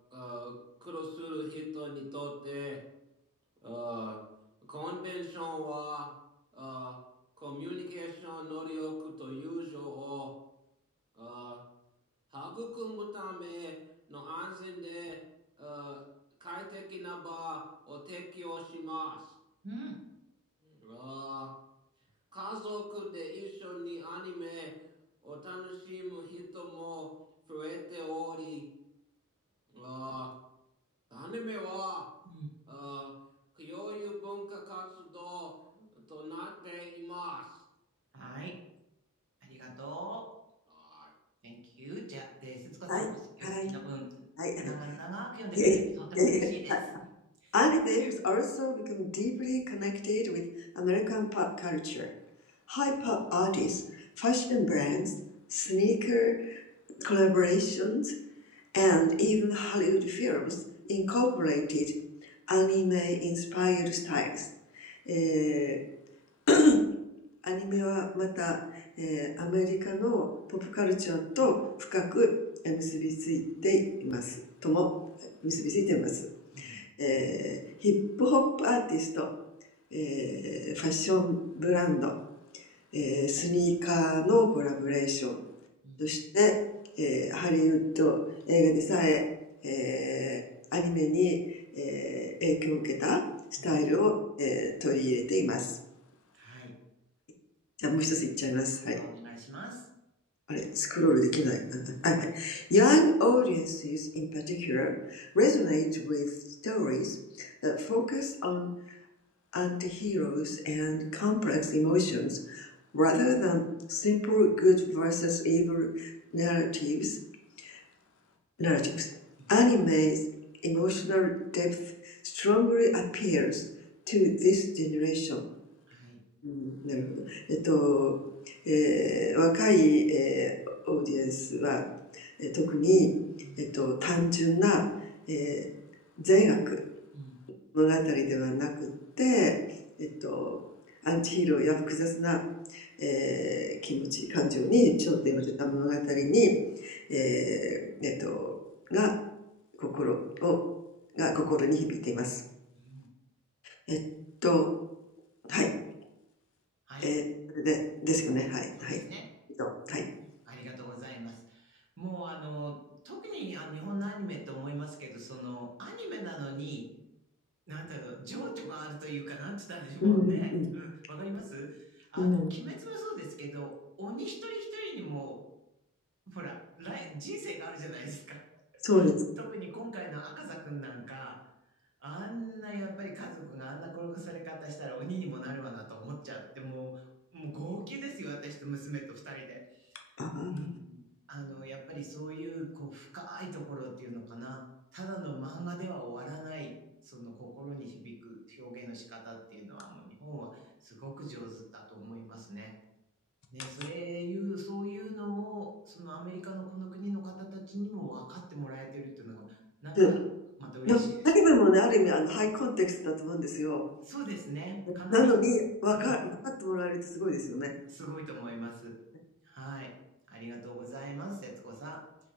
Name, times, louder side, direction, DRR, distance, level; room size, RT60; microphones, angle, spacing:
voice 1, 0.1-2.8 3.6-4.2 4.7-6.2 6.5-7.0 7.4-10.3 11.1-11.6 12.3-13.8 14.1-15.2 15.6-16.0 16.4-19.3 20.6-21.5 22.3-24.9 25.2-27.1 27.5-28.7 29.7-30.3 31.1-32.1 32.7-33.1 33.5-37.6 40.7-41.1, equal, 20° right, -1 dB, 0.8 m, -41 dB
voice 2, 19.6-20.0 32.2-32.5 38.1-38.6 39.4-40.3 41.4-44.3 44.6-45.8 46.1-46.8 47.4-47.5 76.5-76.8 85.8-86.0 93.6-93.9 96.3-96.7 99.0-99.9 119.4-119.6 125.9-126.2 133.4-133.7 137.1-137.3 145.2-145.3 152.7-153.1 156.9-157.1 158.8-159.3 160.5-162.8 163.0-166.9 167.7-175.4 176.3-178.4 178.9-179.1 179.4-181.4 182.0-187.0 187.3-190.1 190.5-194.6 194.9-196.7 197.0-202.7 203.5-210.2 210.6-211.2 214.0-215.4 215.9-216.2 217.9-218.9 219.4-219.9 220.3-222.0, right 2 dB, 55° right, 0 dB, 0.9 m, -41 dB
voice 3, 44.4-44.7 45.6-45.8 46.1-46.8 47.5-50.4 50.8-52.1 52.7-55.1 55.5-56.6 57.0-58.1 58.7-60.6 60.9-61.9 62.2-64.5 64.7-65.8 66.5-66.8 67.4-70.3 70.5-71.6 71.9-72.3 72.6-74.9 75.4-76.3 76.6-79.3 79.9-82.1 82.5-82.6 82.9-85.4 86.0-86.5 87.0-88.2 88.5-89.2 89.6-90.4 90.7-93.2 93.6-94.1 94.4-95.7 97.8-99.0 100.5-106.3 106.6-108.7 109.5-112.7 112.9-113.6 113.9-117.2 117.6-117.8 118.6-119.1 119.5-120.2 120.6-121.8 122.0-123.6 124.1-125.4 126.4-128.2 128.5-130.5 130.8-131.8 132.1-133.1 133.6-134.8 135.3-135.6 136.2-136.8 137.7-138.9 139.2-139.5 140.0-140.6 141.0-142.4 142.7-146.5 146.8-148.5 148.9-149.1 149.8-150.6 151.1-152.4 153.9-154.0 154.4-154.7 155.5-155.7 157.0-157.2 157.5-159.0 159.6-160.0 170.0-170.7 172.2-172.5 178.8-179.1 190.2-190.7 210.0-210.1 210.9-211.0 211.2-213.8 215.1-216.2 216.4-217.7, left 1 dB, 65° left, 3 dB, 0.6 m, -27 dB
5.1 x 2.9 x 2.9 m, 0.87 s
head